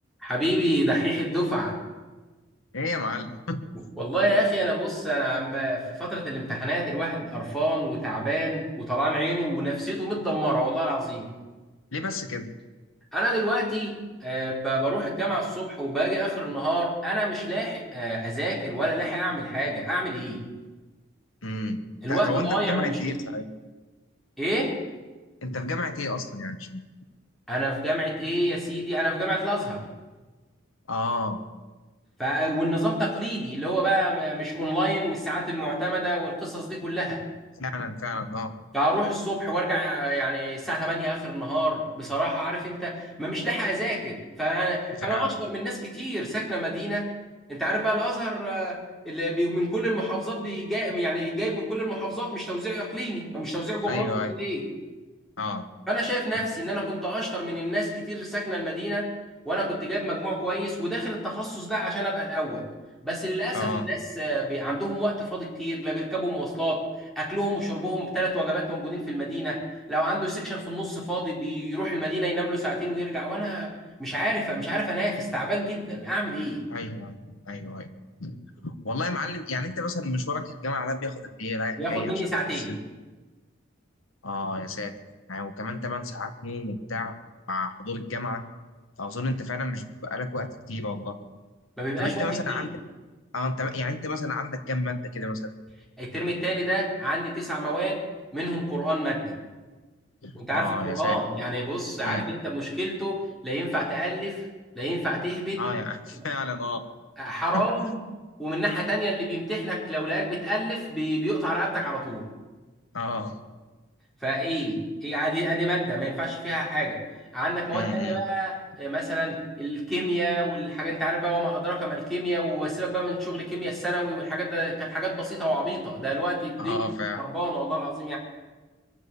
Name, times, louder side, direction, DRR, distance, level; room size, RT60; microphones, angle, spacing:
voice 1, 0.2-1.8 4.0-11.3 13.1-20.4 22.0-23.2 24.4-24.8 27.5-29.8 32.2-37.2 38.7-47.1 47.5-54.7 55.9-59.1 59.4-62.6 63.0-69.6 69.9-73.7 74.0-76.6 81.8-82.7 91.8-92.7 96.0-99.3 100.3-104.5 104.7-105.7 106.1-106.2 107.2-108.0 108.4-112.3 114.2-117.0 117.3-126.9 127.2-128.2, right 1 dB, ahead, -5 dB, 4.4 m, -28 dB
voice 2, 2.7-3.6 11.9-12.5 21.4-23.5 25.4-26.8 30.9-31.4 37.6-38.5 45.0-45.4 53.8-54.3 55.4-55.6 63.5-63.9 76.7-77.2 77.4-77.9 78.2-78.4 78.6-82.1 82.5-82.8 84.2-84.9 85.3-87.1 87.5-88.4 89.0-91.2 92.0-92.7 93.3-95.5 100.2-101.2 102.0-102.3 105.6-106.8 107.5-107.7 112.9-113.3 117.7-118.2 126.6-127.2, left 2 dB, 90° left, 7 dB, 1.6 m, -31 dB
23.0 x 7.7 x 8.2 m, 1.2 s
head